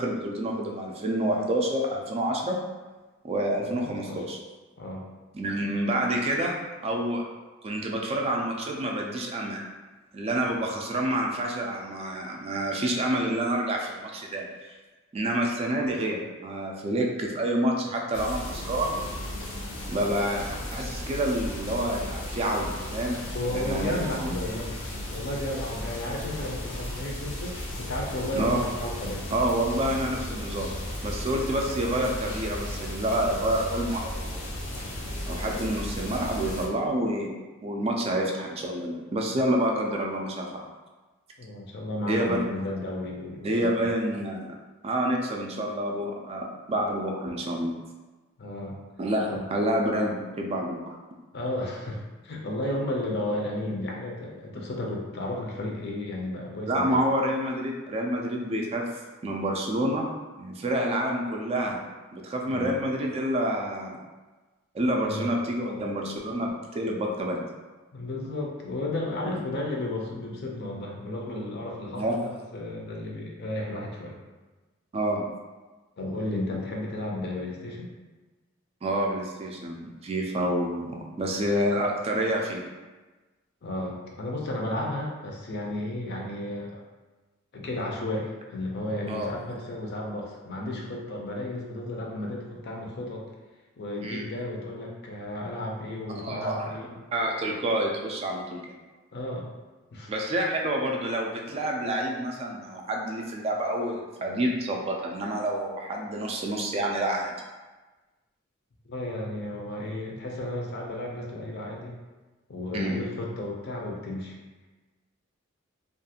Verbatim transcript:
البطولتين واخدهم ألفين وحداشر ألفين وعشرة وألفين وخمستاشر. اه من بعد كده او كنت بتفرج على الماتشات ما بديش امل، اللي انا ببقى خسران ما ينفعش، ما, ما فيش امل ان انا ارجع في الماتش تاني. انما السنه دي غير، فليك في اي ماتش حتى لو انا خسران ببقى حاسس كده اللي هو في عوده، فاهم؟ والله يا والله يا يعني عارف انت عارف والله اه والله انا نفس النظام، بس قلت بس يغير تغيير، بس لا يغير المعروف او حد من نص الملعب ويطلعه والماتش هيفتح ان شاء الله. بس يلا بقى قدر الله ما شاء فعل ان شاء الله. هي باين هي باين اه نكسب ان شاء الله ابو بعد بكره ان شاء الله. اه لا هنلاعب ريال بعد بكره. اه والله هم اللي بقوا قلقانين، دي حاجه تبسطك وتعرفك الفريق ايه يعني بقى كويس. لا ما هو ريال مدريد ريال مدريد بيخاف من برشلونه، فرق العالم كلها بتخاف من ريال مدريد الا الا برشلونه، بتيجي قدام برشلونه بتقلب بطه بلد. بالظبط، وده عارف وده اللي بيبسطنا والله، رغم القرف اللي حصل بس ده اللي بيريح الواحد شويه. اه طب قول لي انت بتحب تلعب بلاي ستيشن؟ اه بلاي ستيشن فيفا و... بس الاكتريه فيفا. اه انا بص انا بلعبها بس يعني ايه يعني كده عشوائي، اللي هو يعني ساعات اه بكسب وساعات بخسر، ما عنديش خطة. بلاقي الناس بتفضل قبل ما تدخل تعمل خطط وتجيب ده وتقول لك آه، ألعب إيه وألعب اه إيه. آه، تلقائي تخش على طول كده. آه بس هي حلوه برضه لو بتلعب لعيب مثلا او حد ليه في اللعبه قوي فدي تظبطها، انما لو حد نص نص يعني لا عادي. والله يعني هو إيه، تحس إن أنا ساعات بلعب ناس لعيبة عادي وبجيب مم. الخطة وبتاع وبتمشي.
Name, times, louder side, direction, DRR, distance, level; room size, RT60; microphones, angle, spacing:
voice 1, 0.0-2.6 3.2-4.4 5.3-6.6 6.8-7.2 7.6-9.6 10.1-14.5 15.1-19.0 19.9-23.2 23.5-24.4 28.4-28.6 29.3-30.7 31.0-34.5 35.3-37.3 37.6-40.7 42.1-42.4 43.4-44.5 44.8-47.7 49.0-50.8 56.7-58.8 59.2-60.0 60.4-61.8 62.1-64.0 64.7-67.4 69.2-69.3 72.0-72.2 74.9-75.2 78.8-82.6 89.1-89.3 94.0-94.3 96.2-96.7 97.1-98.6 100.1-107.3 112.7-113.0, right 1 dB, 30° right, 0 dB, 0.3 m, -28 dB
voice 2, 3.6-4.2 4.8-5.0 10.6-10.7 11.0-11.1 23.3-24.7 25.1-29.2 41.4-43.9 48.4-48.8 49.3-49.4 51.3-57.0 62.5-62.7 65.0-65.4 67.9-74.2 76.0-77.9 83.6-86.8 87.5-93.2 93.8-97.0 99.1-99.5 99.9-100.1 108.9-111.9 112.5-114.3, left 1 dB, 55° left, -1 dB, 0.5 m, -33 dB
sound 1, 18.1-36.7, left 1 dB, 85° left, 0.7 m, -35 dB
2.4 x 2.3 x 2.7 m, 1.2 s
head